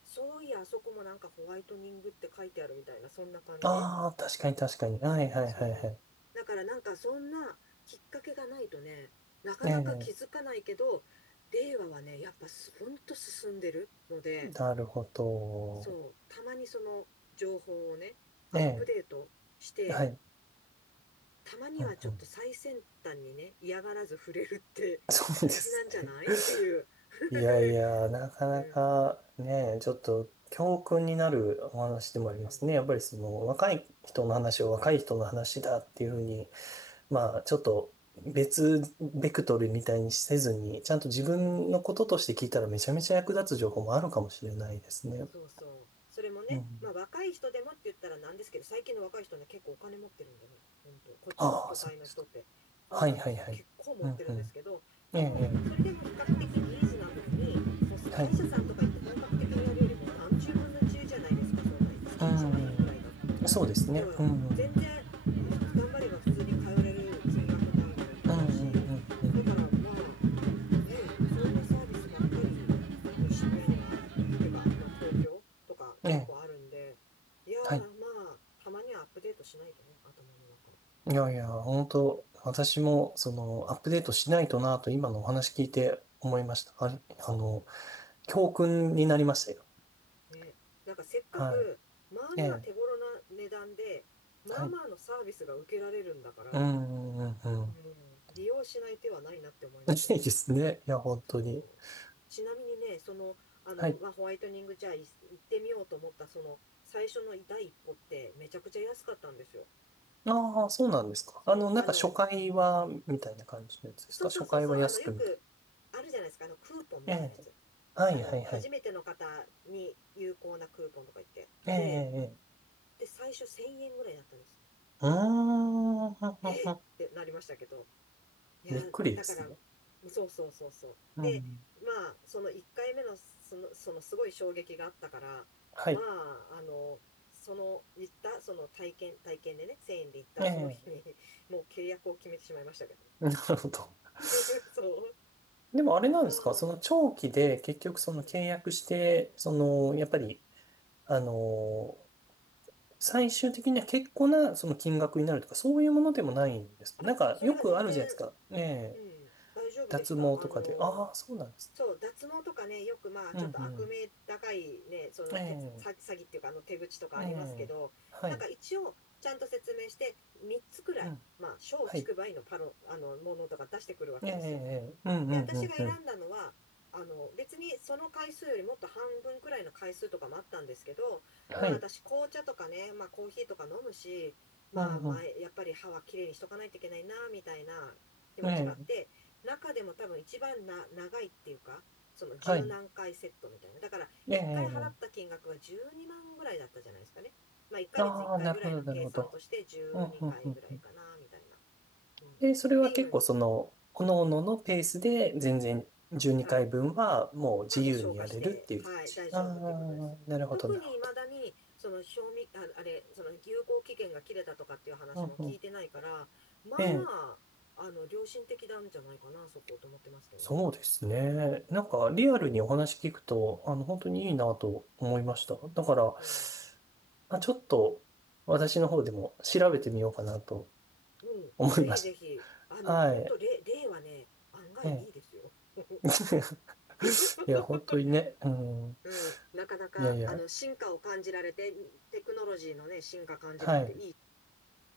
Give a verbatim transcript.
そういや、あそこもなんかホワイトニングって書いてあるみたいな、そんな感じ。ああ、確かに確かに。はいはいはいはそい。う。だからなんかそんなきっかけがないとね、なかなか気ええ、づかないけど、令和はね、やっぱすほんと進んでるので、なるほど。そう、たまにその情報をね、アップえデートしえ、はて、い。たまにはちょっとうんうん。最先端にね、嫌がらず触れるってそうで大事なんじゃすね。ないっていう。いやいや、なかなうん、かね、ちょっと教訓になるお話でもありうん、ますね。やっぱりその若い人の話を若い人の話だっていうふうに、まあちょっと別ベクトルみたいにせずに、ちゃんと自分のこととして聞いたらめちゃめちゃ役立つ情報もあるかもしれないですね。そうそう。それもね、まあうん。若い人でもって言ったらなんですけど、最近の若い人ね、結構お金持ってるんでね、本当こっちのああ、都会そうですか。の人って。そうはいなんですよ。はいはい。結構持ってるんですうんうん。けど、えでも、それえ、でも比較的リーズナブルに、もう歯医はい。者さんとか行って本格的にやるよりも何十分のじゅうじゃないですか、そんなう月いちまん円ぐらいん。だったら。そうですね。うだから、全ん。然、頑張れば普通に通れる金額なんうんうだし、んうんうん。だからまあ、ね、そんなサービスばっかり渋谷には、てか、まあ、東京とかええ、結構あるんで、いやはい。ー、まあ、たまにはアップデートしないとね、頭の中を。いやいや、本当私も、その、アップデートしないとなと今のお話聞いて思いました。あれ、あの、教訓になりましたよ。ね。なんかせっかはい。く、まあまあええ、手頃な値段で、まはい。あまあのサービスが受けられるんだかうら、ん、うん、うん。うん、利用しない手はないなって思いましたいいでね。すね。いや、本当に。そう。ちなみにね、その、あの、はい。まあ、ホワイトニングじゃあい行ってみようと思ったその最初の第一歩ってめちゃくちゃ安かったんですよ。ああ、そうなんですか。あの、そう、なんか初あの、回は、みたいな感じのやつですそうか？初回はそうそうそう、あの、安くみたいよくあるじゃないですか、あの、クーポンみな。ええ。たいなやつ。はい、はあの、い、はい。初めての方に有効なクーポンとか言って。ええ、で、ええ。で、最初せんえんぐらいだったんです。うーん、ふんふんふえっんってなりましたけど。いや、びっくりでだから、すね。そうそうそうそう。で、うん。まあ、そのいっかいめの、その、そのすごい衝撃があったから、まはい。あ、あの、その、行った、その体験、体験でね、せんえんで行ったその日ええ。に、もう契約を決めてしまいましたけどね。なるほど。そう。でもあれなんですか？その長期で結局その契約して、その、やっぱり、あの、最終的には結構なその金額になるとか、そういうものでもないんですか？あ、なんかそれはよくあるじゃないです全然、か。ええ、うん、大丈夫でし脱た。あ毛とかで。の、ああ、そうなんですそう、脱毛とかね、よくまあ、ね。ちょっと悪うん、名高いね、そのうん。手つ、え詐詐欺っていうか、あの手口とかえ、えありますけえ、ど、なんかはい。一応、ちゃんと説明して、みっつくらい、うん。まあ、小はい。竹梅のパロ、あの、ものとか出してくるわええ、けですよ。ええ、うん、で、うん、うん、うん。私が選んだのは、あの、別にその回数よりもっと半分くらいの回数とかもあったんですけど、まあはい。私紅茶とかね、まあコーヒーとか飲むし、まあ、うん、うん。まあ、やっぱり歯はきれいにしとかないといけないな、みたいな気持ちがあっええ、て、中でも多分一番な長いっていうか、その十はい。何回セットみたいな。だからえいっかい払っえ、た金額がじゅうにまんぐらいだったじゃないですかね。まあいっかげつ1ああ、回なるほど、ぐらいの計なるほど。算として12うん、うん、うん。回ぐらいうんかな、みたいな。うん。っで、それはていう結構その、各々のペースで全然じゅうにかいぶんはもう自あ、もう消由にやれるっ化して、はい、ていう感じ。あ大丈夫っていうことです。あ、なるほど、特になるほど。未だに、その賞味、あ、あれ、その有効期限が切れたとかっていう話もうん、うん。聞いてないから、まええ、あ、あの、良心的なんじゃないかな、そこと思ってますけどね。そうですね。なんかリアルにお話聞くと、あの、本当にいいなと思いました。だから、そう。まあ、ちょっと私の方でも調べてみようかなとうん。ぜひ思いましぜひ、あた。の、はい。本当例、例はね、案外いええ。いですよ。いや、本当にね。うん。うん。なかなか、いやいや。あの、進化を感じられて、テクノロジーのね、進化感じらはい。れていい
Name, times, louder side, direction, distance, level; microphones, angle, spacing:
voice 1, 0.1-3.9 5.6-5.9 6.3-7.6 7.9-9.1 9.4-11.2 11.5-14.5 15.8-17.1 17.4-18.2 18.5-19.3 19.6-20.0 21.5-25.0 25.4-26.8 27.1-27.8 28.5-28.9 32.4-32.6 36.0-36.3 41.4-41.6 45.3-45.9 46.1-50.6 50.8-52.4 52.9-53.2 53.5-54.8 55.1-55.4 55.7-57.6 57.9-63.4 63.9-64.2 64.6-65.0 65.4-68.9 69.3-70.2 70.8-72.7 73.1-74.0 74.4-76.0 76.3-77.0 77.5-80.8 87.4-87.7 90.3-90.5 90.9-91.8 92.1-94.0 94.4-96.7 97.7-99.9 101.3-101.7 102.3-103.4 103.6-106.6 106.9-109.6 111.5-112.1 114.2-115.4 115.9-117.4 118.1-121.5 121.8-122.0 123.0-124.4 126.4-126.7 127.0-127.8 128.6-129.5 130.0-131.4 131.8-133.2 133.5-135.4 135.9-137.0 137.4-143.0 144.2-145.1 146.0-146.6 148.1-148.3 149.8-150.0 157.0-157.1 157.4-158.2 158.9-161.0 161.7-167.9 168.3-168.9 169.2-171.1 171.4-174.6 175.3-176.5 176.9-184.3 184.7-188.0 188.4-189.1 189.4-191.8 192.2-197.3 197.7-201.6 202.2-202.4 202.8-203.2 206.4-206.6 207.7-209.6 209.9-210.0 210.5-211.5 211.8-216.3 216.6-217.4 217.8-220.6 226.2-226.4 231.2-231.5 231.8-232.4 232.7-234.3 234.5-235.5 235.8-236.2 237.0-238.0 239.0-244.1, left 2 dB, 90° left, 5.0 m, -40 dB
voice 2, 3.6-6.0 9.6-10.1 14.4-15.9 18.5-18.8 19.9-20.1 21.8-22.1 25.1-25.7 26.3-26.6 27.3-37.9 38.2-45.3 46.5-46.6 51.4-52.1 52.9-53.6 54.0-54.5 55.1-55.6 58.1-58.3 62.2-62.9 63.4-64.6 68.3-69.4 76.0-76.3 77.6-77.8 81.1-89.6 91.3-91.6 92.4-92.6 94.5-94.7 96.5-97.7 99.9-102.1 103.8-104.0 110.3-115.2 117.1-117.3 118.0-118.6 121.6-122.3 125.0-126.8 128.7-129.3 131.2-131.4 135.8-136.0 140.4-140.7 143.2-143.9 144.2-144.5 145.7-150.4 151.1-151.9 153.0-159.0 159.9-161.5 163.3-163.8 165.3-165.7 167.2-167.7 168.1-168.4 171.0-171.1 171.9-172.0 174.2-175.9 181.5-181.8 184.8-185.2 188.4-188.7 192.5-192.7 194.3-194.9 198.0-199.3 199.9-200.8 202.4-203.7 203.9-205.9 206.1-210.7 215.1-215.5 216.8-217.0 220.4-226.7 227.3-228.0 228.5-230.7 231.6-232.0 232.8-233.3 234.8-235.0 236.0-236.6 237.0-239.4 240.0-240.4 243.6-243.9, right 2 dB, 20° right, 0.4 m, -31 dB
sound 1, 55.3-75.3, right 4 dB, 85° right, 0.5 m, -31 dB
head